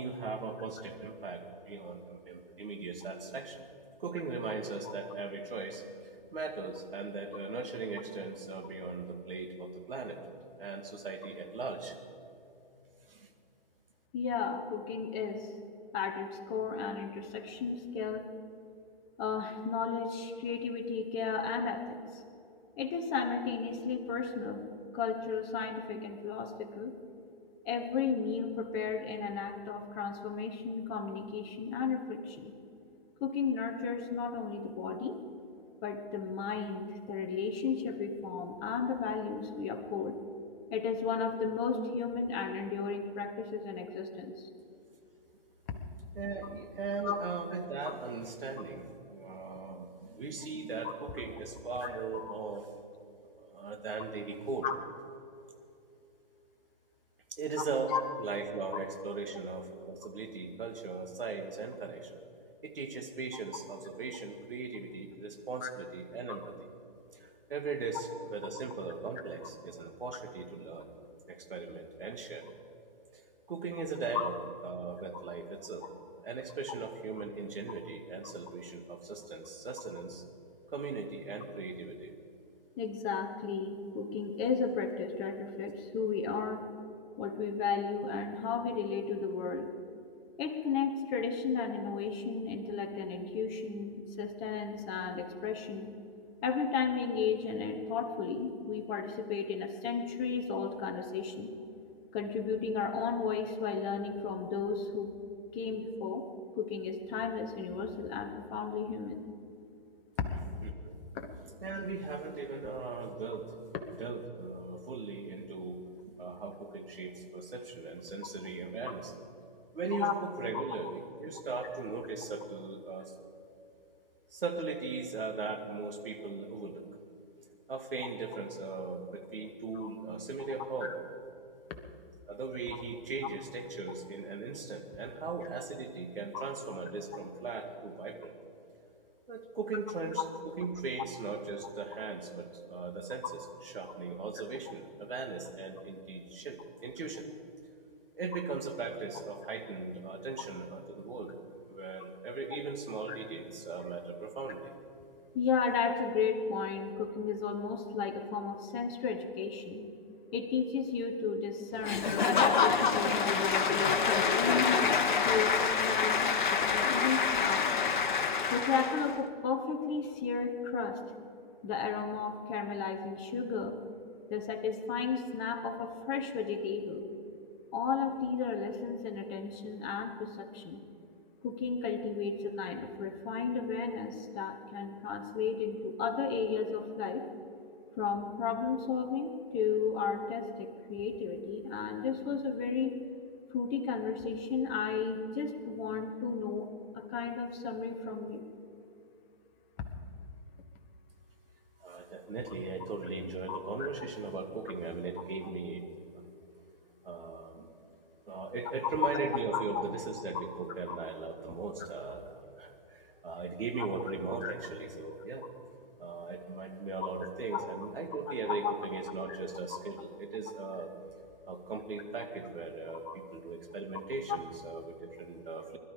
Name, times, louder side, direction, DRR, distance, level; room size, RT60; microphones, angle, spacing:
voice 1, 0.0-3.6 4.0-10.2 10.6-12.0 13.1-13.3 46.1-52.7 53.4-54.7 57.3-57.9 58.2-62.2 62.6-66.7 67.1-70.9 71.3-72.5 73.1-73.2 73.5-74.3 74.6-75.8 76.2-80.2 80.7-82.1 110.6-111.0 111.6-113.5 114.0-115.8 116.1-119.1 119.7-123.1 124.3-126.9 127.7-130.9 132.3-138.4 139.3-143.2 143.6-147.3 148.2-151.3 151.7-154.7 201.8-205.9 206.1-206.2 207.0-207.7 208.3-215.5 216.0-220.9 221.5-225.8, right 4 dB, 65° right, 5 dB, 2.1 m, -39 dB
voice 2, 14.1-15.5 15.9-18.3 19.2-22.2 22.8-24.7 24.9-26.9 27.6-32.5 33.2-35.2 35.8-40.2 40.7-44.5 45.7-45.8 47.0-47.2 50.8-50.9 51.8-52.3 54.6-54.7 57.9-58.0 65.6-65.7 66.3-66.4 74.1-74.3 82.8-86.6 87.2-89.7 90.4-95.9 96.4-101.5 102.1-105.1 105.5-106.2 106.6-109.3 110.2-110.6 111.1-111.3 120.0-120.1 120.5-120.6 129.8-129.9 130.8-131.0 131.7-131.8 136.3-136.4 153.1-153.2 155.3-159.9 160.3-162.1 162.4-165.5 165.8-167.8 168.5-171.0 171.6-173.8 174.3-177.0 177.7-180.8 181.4-187.2 188.0-192.9 193.5-196.7 196.9-198.4 203.5-203.9 209.5-209.8 210.9-211.0 214.4-214.5 217.5-217.7 218.5-218.7 219.3-219.4 223.0-223.1 224.3-224.4, left 6 dB, 20° left, 5 dB, 1.1 m, -34 dB
Applause / Crowd, 161.8-169.2, left 6 dB, 55° left, 1.3 m, -27 dB
21.5 x 12.0 x 5.1 m, 2.8 s
figure-of-eight pair, 140°, 30 cm